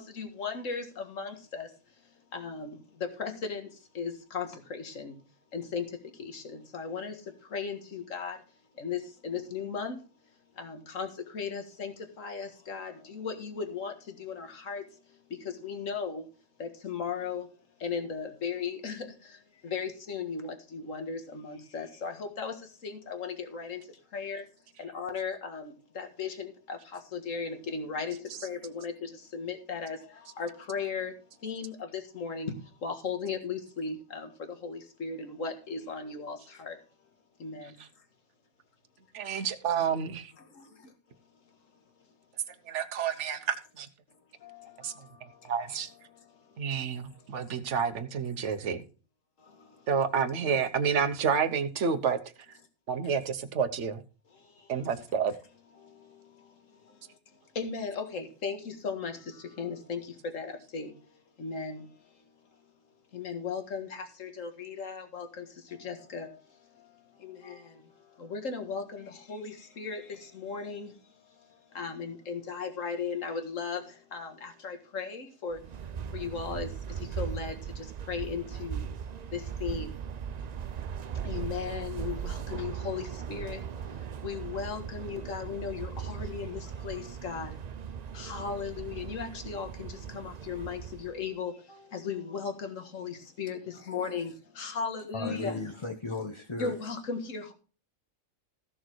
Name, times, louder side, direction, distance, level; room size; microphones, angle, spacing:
voice 1, 0.0-5.2 5.5-8.4 8.7-10.0 10.5-16.3 16.6-17.5 17.8-24.5 24.8-36.8 37.4-37.8 39.2-39.4 41.5-41.6 44.4-46.9 47.1-47.5 49.4-49.9 54.3-54.9 55.8-62.2 63.1-78.9 79.1-80.2 81.2-87.6 88.1-95.6 96.6-97.5, left 5 dB, 60° left, 2.1 m, -37 dB
voice 2, 39.1-40.2 42.7-43.9 44.8-44.9 45.2-45.9 46.6-48.8 49.9-52.2 52.9-54.0 54.7-55.3, right 6 dB, 55° right, 1.3 m, -29 dB
sound 1, 75.5-91.3, right 7 dB, 75° right, 0.3 m, -38 dB
voice 3, 95.1-96.8, left 3 dB, 25° left, 0.8 m, -35 dB
15.0 x 6.6 x 4.6 m
omnidirectional pair, 1.5 m